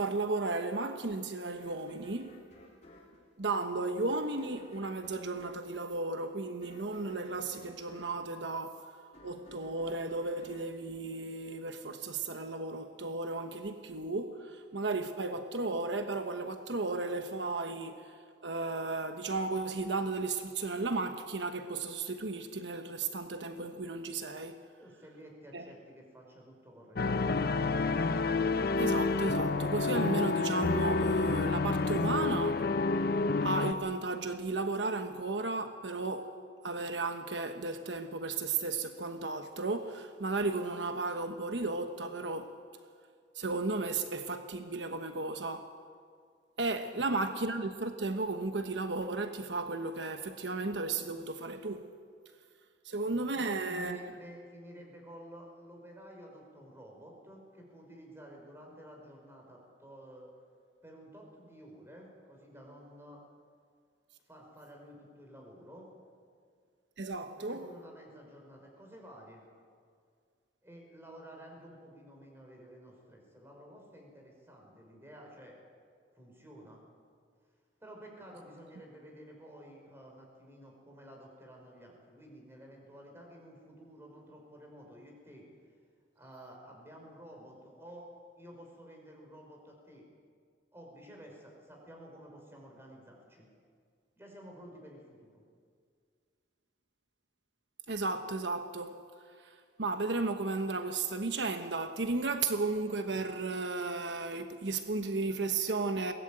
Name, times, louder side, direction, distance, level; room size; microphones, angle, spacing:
voice 1, 0.0-2.4 3.4-8.9 9.2-24.6 25.5-25.6 28.8-32.7 33.4-36.3 36.6-42.5 43.3-45.7 46.6-51.8 52.8-54.0 67.0-67.7 97.9-99.0 99.4-106.1, right 3 dB, 80° right, 1.1 m, -34 dB
sound 1, 1.6-11.8, left 1 dB, 40° left, 3.8 m, -57 dB
voice 2, 24.8-27.6 46.9-47.0 53.3-60.3 60.8-63.2 64.2-65.9 67.3-69.4 70.6-75.6 76.1-76.8 77.8-85.5 86.2-88.1 88.4-90.0 90.7-93.5 94.2-95.4, equal, 15° right, 5.6 m, -52 dB
sound 2, 27.0-33.7, left 3 dB, 55° left, 0.8 m, -29 dB
22.0 x 18.0 x 9.1 m
head